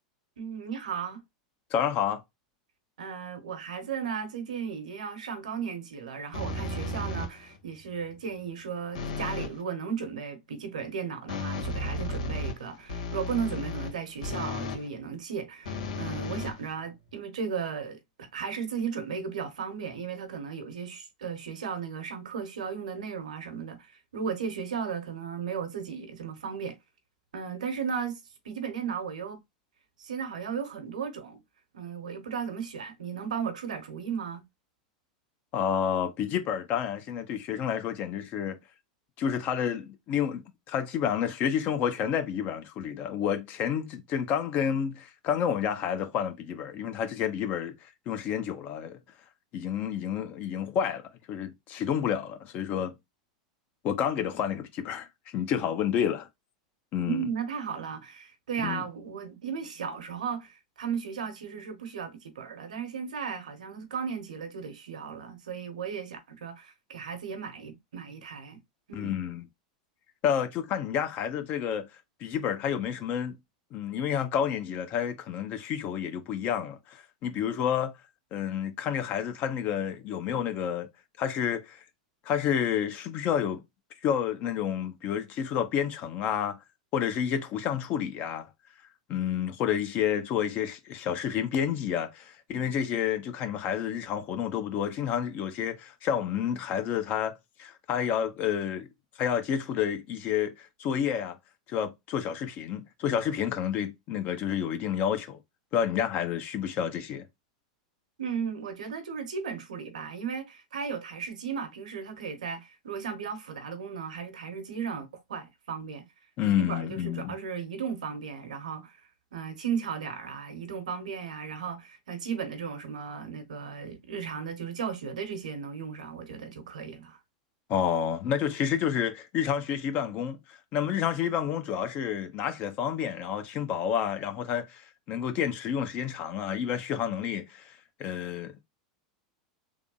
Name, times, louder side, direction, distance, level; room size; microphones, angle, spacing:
voice 1, 0.4-1.2 3.0-26.8 27.3-28.2 28.4-29.4 30.0-31.4 31.7-34.4 57.0-68.6 68.9-69.1 108.2-116.1 116.4-119.0 119.3-127.2, right 6 dB, 85° right, 1.1 m, -35 dB
voice 2, 1.7-2.2 35.5-38.6 39.2-49.0 49.5-51.0 51.3-52.9 53.8-55.1 55.3-56.3 56.9-57.2 58.6-58.8 68.9-69.5 70.2-71.9 72.2-73.4 73.7-77.9 78.3-80.9 81.2-81.8 82.2-83.6 84.0-86.6 86.9-88.5 89.1-98.9 99.2-101.4 101.7-105.4 105.7-107.3 116.4-117.4 127.7-138.6, left 8 dB, 45° left, 1.0 m, -29 dB
sound 1, 6.3-7.6 8.9-9.6 11.3-14.9 15.6-17.1, left 2 dB, 80° left, 1.4 m, -34 dB
3.5 x 2.2 x 3.8 m
hypercardioid pair, 105°, 4 cm